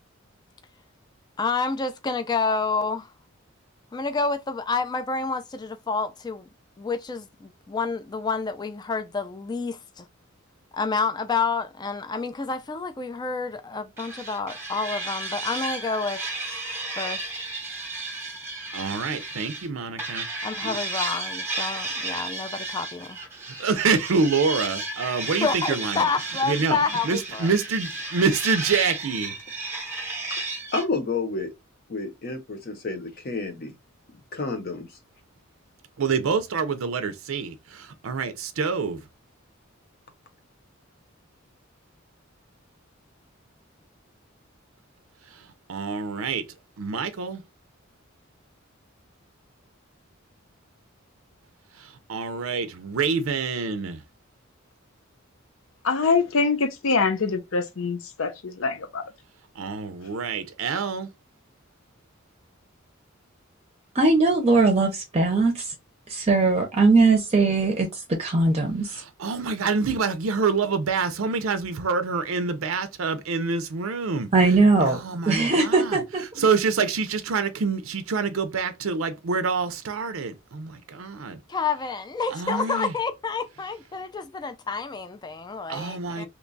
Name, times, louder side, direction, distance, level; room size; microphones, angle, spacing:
voice 1, 1.4-3.1 3.9-6.5 6.8-10.1 10.7-16.2 16.9-17.2 20.4-23.2 25.4-27.5 81.5-86.3, left 4 dB, 20° left, 0.3 m, -28 dB
Sink knife scrape, 14.0-19.7 20.0-30.8, right 2 dB, 10° right, 0.9 m, -33 dB
voice 2, 18.7-20.3 20.6-20.8 23.6-26.0 26.4-26.8 27.0-29.3 36.0-39.0 45.7-46.5 46.8-47.4 51.8-54.0 59.6-61.1 68.9-74.3 74.9-76.0 76.4-81.4 82.3-82.9 85.7-86.3, right 5 dB, 85° right, 0.5 m, -26 dB
voice 3, 30.7-31.5 31.9-33.8 34.3-34.9, left 3 dB, 50° left, 0.8 m, -30 dB
voice 4, 55.8-59.0, left 4 dB, 80° left, 0.6 m, -24 dB
voice 5, 63.9-65.7 66.1-69.0 74.3-76.2, right 3 dB, 30° right, 0.6 m, -20 dB
2.9 x 2.2 x 3.8 m
head